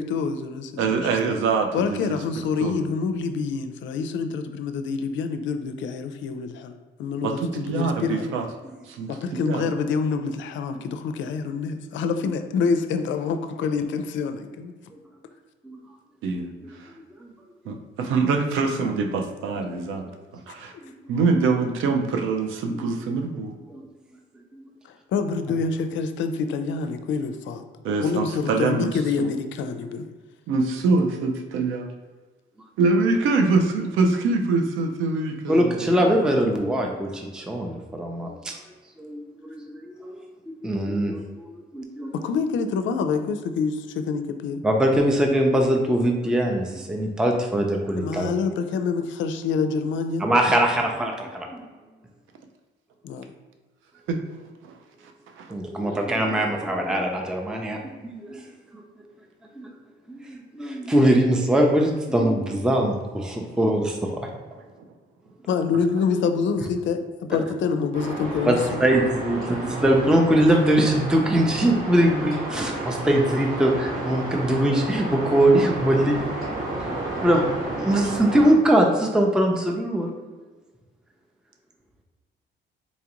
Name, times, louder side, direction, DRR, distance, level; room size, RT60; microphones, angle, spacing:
voice 1, 0.0-1.4 1.7-6.7 7.0-8.3 9.1-14.7 24.8-27.6 28.0-30.1 42.1-44.6 48.0-50.3 53.0-53.3 65.5-68.8, left 5 dB, 75° left, 8 dB, 0.4 m, -26 dB
voice 2, 0.8-2.2 2.6-2.7 7.2-8.4 8.9-9.6 16.2-16.4 16.8-16.9 17.7-20.1 20.5-20.7 21.1-23.6 27.8-28.9 29.2-29.3 30.5-31.9 32.8-35.9 36.4-36.5 54.1-54.2 54.7-54.8 55.4-55.5, right 4 dB, 85° right, 5 dB, 0.5 m, -24 dB
voice 3, 16.6-17.3 20.8-20.9 22.7-22.9 23.7-23.8 24.5-24.6 35.5-38.6 39.0-40.2 40.6-42.2 44.6-48.3 50.2-51.6 55.5-58.4 58.7-58.8 59.6-59.7 60.1-64.3 68.4-76.3 76.8-76.9 77.2-77.5 77.8-80.1, right 1 dB, 5° right, 1 dB, 0.4 m, -22 dB
sound 1, 67.9-78.5, right 1 dB, 45° right, 1.2 m, -31 dB
4.0 x 2.5 x 2.9 m, 1.3 s
cardioid pair, 90°, 20 cm